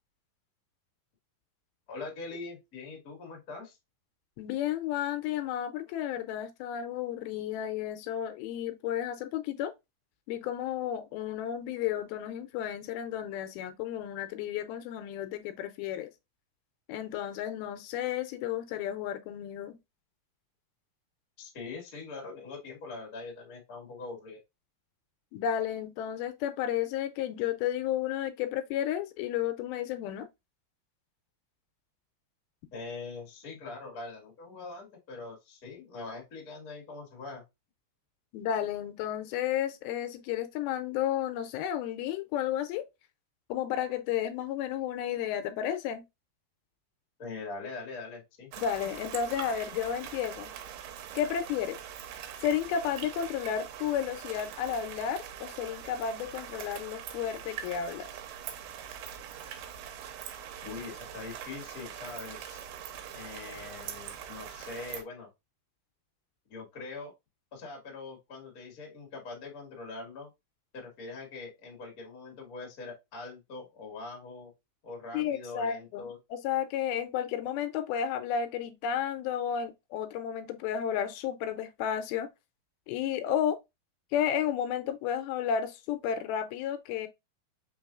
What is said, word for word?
Hola Kelly, bien, ¿y tú cómo estás? Bien, Juan, te llamaba porque de verdad estaba algo aburrida y eso. Y pues hace poquito vi como unos videos de unos influencers en donde hacían como una trivia con sus amigos de qué prefieres. Entonces no sé si te gustaría jugar conmigo. Sí, sí, claro, tengo tiempo, la verdad, yo también estaba un poco aburrido. Dale, entonces ¿te parece que yo te digo uno de qué prefieres y luego tú me dices uno? Eh, sí, claro, la verdad, nunca he jugado antes, pero sí, me vas explicando ahí cómo se juega. Dale, entonces eh, si quieres te mando, no sé, un link o algo así, como para que te des más o menos una idea, ¿te parece? Eh, dale, dale, dale, sí. Dale, entonces a ver, yo empiezo. ¿Qué prefieres? ¿Ser incapaz de controlar tu velocidad al hablar o ser incapaz de controlar lo fuerte que hablas? Uy, esa está difícil, ¿sabes? Eh, no sé, bueno, yo creo, o sea, pero cuando te dice incapaz de controlarlo, ¿te refieres a que en cualquier momento puede ser alto o bajo, o Sí, rápido o exacto. lento? O sea que en cualquier momento puedes hablar gritando, en otro momento puedes hablar súper despacio y o que en un momento puedes hablar súper rápido que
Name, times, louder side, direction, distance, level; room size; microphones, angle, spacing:
voice 1, 1.9-3.8 21.4-24.4 32.7-37.4 47.2-48.5 60.6-62.7 63.1-65.3 66.5-67.1 67.5-70.3 70.7-74.5 74.8-76.2, left 3 dB, 50° left, 1.0 m, -42 dB
voice 2, 4.4-9.7 10.3-16.1 16.9-19.8 25.3-30.3 38.3-42.8 43.5-46.0 48.6-50.5 51.2-51.8 52.4-58.1 75.1-82.3 82.9-83.6 84.1-87.1, left 9 dB, 80° left, 2.4 m, -32 dB
sound 1, 48.5-65.0, right 9 dB, 85° right, 2.8 m, -43 dB
5.3 x 3.7 x 2.4 m
omnidirectional pair, 4.4 m